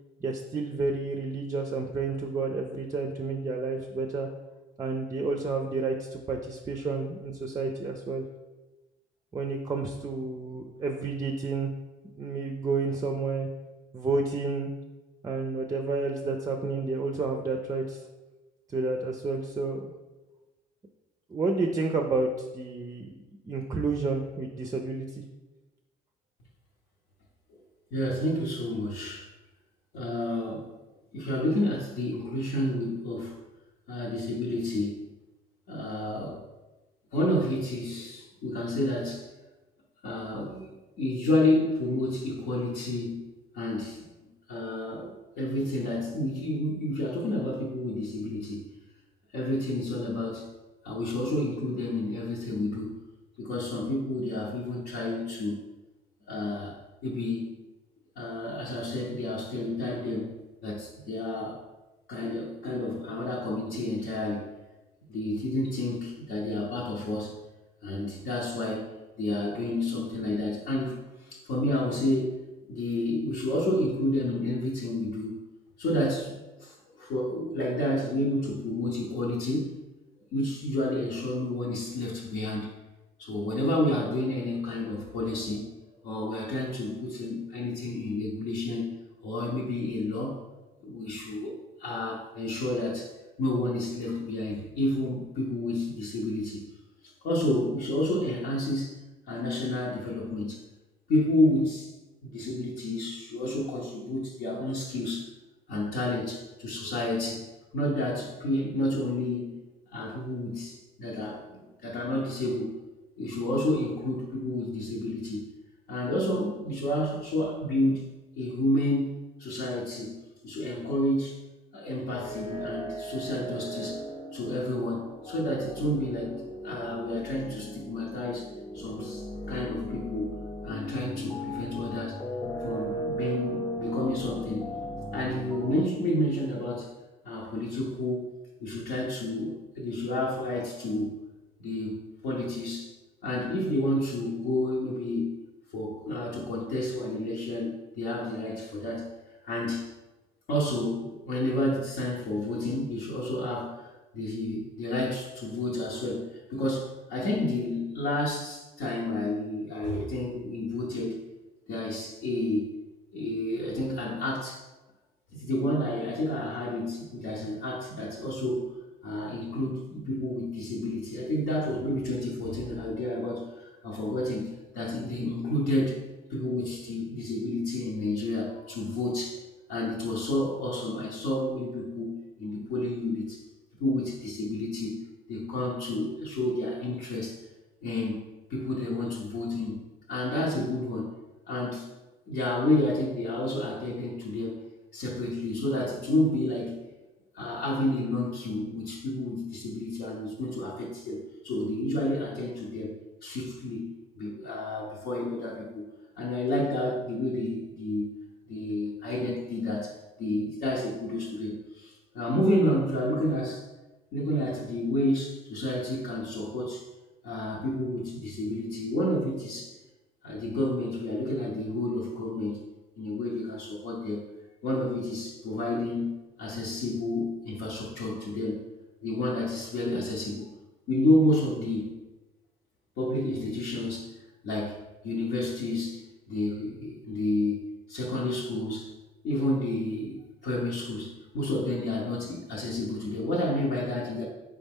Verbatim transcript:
they're still very religious and praying to God every time to make their lives better, and they also have the rights to participation in society as well. When it comes to everyday thing, me going somewhere, voting, and whatever else that's happening, they also have that rights to that as well. So, what do you think about the inclusion with disability? Yeah, thank you so much. Uh, if you are looking at the inclusion with, of uh, disability, uh, one of it is we can say that uh, it usually promotes equality and uh, everything that if you if you are talking about people with disability, everything is all about, and we should also include them in everything we do, because some people they have even tried to uh, maybe uh, as I said, they have stereotyped them that they are kind of kind of another community entirely. They didn't think that they are part of us, and that's why they are doing something like that. And for me, I would say the we should also include them in everything we do, so that for like that we're able to promote equality, which usually ensure no one is left behind. So whenever we are doing any kind of policy, or we are trying to put in anything in regulation or maybe a law, we should uh, ensure that no one is left behind, even people with disability. Also, it also enhances our national development. People with disabilities should also contribute their own skills and talent to society. Not that pe- not only uh, people with that are that are not disabled. We should also include people with disability, and also we should also build a human society. We should encourage uh, empathy and social justice to everyone, so that it won't be like uh, we are trying to stigmatize some s- kind of people and trying to prevent others from being becoming something. And you mentioned, made mention about uh, political. We should try to. They should have rights to the politics, and if they want to go maybe for uh, to contest for an election, they have the right for that. And also, whenever it's time for voting, they should also have the, the right to vote as well. Because I think the last time I, I think we voted, there is a, a I think an act. It's the one I, I think I had it. There's an act that also uh, include people with disability. I think that was maybe twenty fourteen, and I did about I've forgotten that they included people with the disability in Nigeria to vote, and it was so awesome. I saw many people in the polling unit, people with disability, they come to show their interest in people they want to vote in, and that's a good one. And their way, I think they are also attending to them separately, so that it won't be like uh, having a long queue with people with disability and it's going to affect them. So they usually attend to them swiftly be, uh, before any other people. And I like that the way they the the I N E C did that. The that's a kudos to them. Now moving on, we are looking at looking at the ways society can support uh, people with disability. One of it is uh, the government. We are looking at the role of government in a way they can support them. One of it is providing accessible infrastructure to them, the one that is very accessible. We know most of the public institutions like universities, the the secondary schools, even the primary schools, most of them they are not accessible to them. What I mean by that is that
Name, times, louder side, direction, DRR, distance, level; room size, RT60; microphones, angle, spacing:
voice 1, 0.2-4.3 4.8-8.2 9.3-11.7 12.2-13.5 13.9-14.7 15.2-18.0 18.7-19.8 21.3-23.1 23.5-25.2, right 3 dB, 20° right, 4 dB, 0.4 m, -30 dB
voice 2, 27.9-29.3 29.9-30.7 31.1-33.4 33.9-35.0 35.7-36.4 37.1-39.3 40.0-43.2 43.5-44.1 44.5-48.6 49.3-50.5 50.8-53.0 53.4-55.6 56.3-56.7 57.0-57.6 58.2-61.6 62.1-64.5 65.1-67.4 67.8-72.3 72.7-75.4 75.8-76.3 76.6-79.8 80.3-82.8 83.2-85.8 86.0-88.9 89.2-90.4 90.8-91.5 91.8-93.1 93.4-96.6 97.2-98.9 99.3-100.6 101.1-101.9 102.2-105.3 105.7-107.5 107.7-109.6 109.9-112.7 113.2-115.5 115.9-118.1 118.4-119.1 119.4-121.4 121.7-124.0 124.3-126.4 126.6-130.3 130.6-132.2 132.6-134.7 135.1-136.9 137.2-138.2 138.6-141.1 141.6-142.9 143.2-145.3 145.7-149.1 149.4-149.9 150.5-153.9 154.1-156.2 156.5-161.2 161.7-162.7 163.1-164.6 165.3-168.7 169.0-176.0 176.3-179.4 179.7-183.4 183.8-185.0 185.3-187.4 187.8-189.8 190.1-191.1 191.5-191.9 192.3-194.6 194.9-196.7 197.3-202.9 203.2-205.8 206.2-208.1 208.5-213.6 214.1-216.8 217.2-219.8 220.2-222.6 223.0-224.2 224.6-226.1 226.4-228.7 229.0-230.4 230.9-232.0 233.0-234.1 234.4-234.8 235.0-237.6 237.9-238.9 239.2-244.3, left 1 dB, 75° left, -5 dB, 0.9 m, -30 dB
sound 1, 122.1-135.8, equal, 25° left, 0.7 m, -37 dB
4.2 x 3.5 x 3.6 m, 1.1 s
cardioid pair, 110°, 17 cm